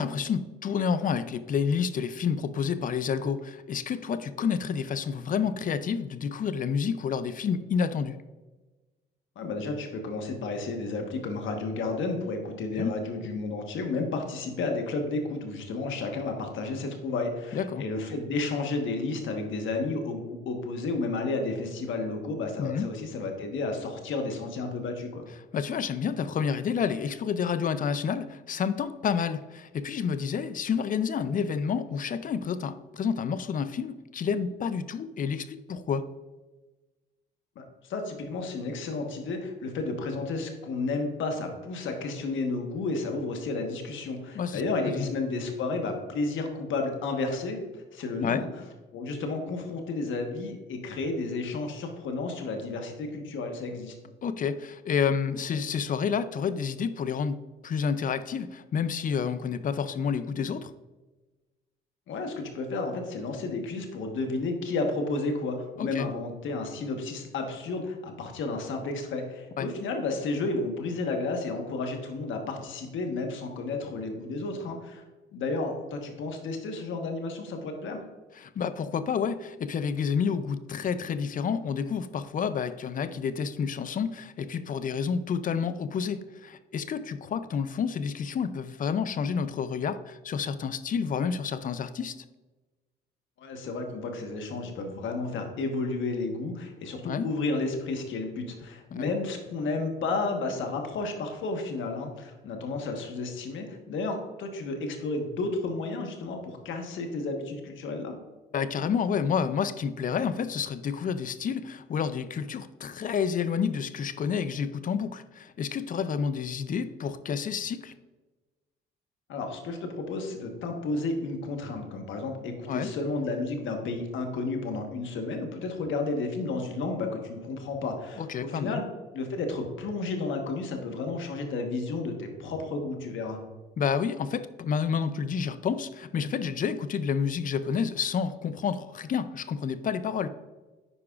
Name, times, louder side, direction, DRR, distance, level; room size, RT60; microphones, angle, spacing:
voice 1, 0.0-8.2 12.7-12.9 17.5-17.9 22.6-22.9 25.5-36.1 44.3-44.6 44.9-45.1 48.2-48.4 54.2-60.7 65.8-66.1 69.6-69.7 78.4-92.2 97.0-97.3 99.0-99.1 108.5-117.9 122.7-122.9 128.2-128.8 133.8-140.3, left 6 dB, 45° left, 14 dB, 0.4 m, -29 dB
voice 2, 9.4-25.3 37.6-48.5 48.9-53.9 62.1-75.0 75.3-78.0 93.4-108.1 119.3-128.9 129.1-133.4, left 3 dB, 75° left, 4 dB, 1.2 m, -32 dB
9.8 x 4.9 x 2.4 m, 1.2 s
cardioid pair, 90°, 20 cm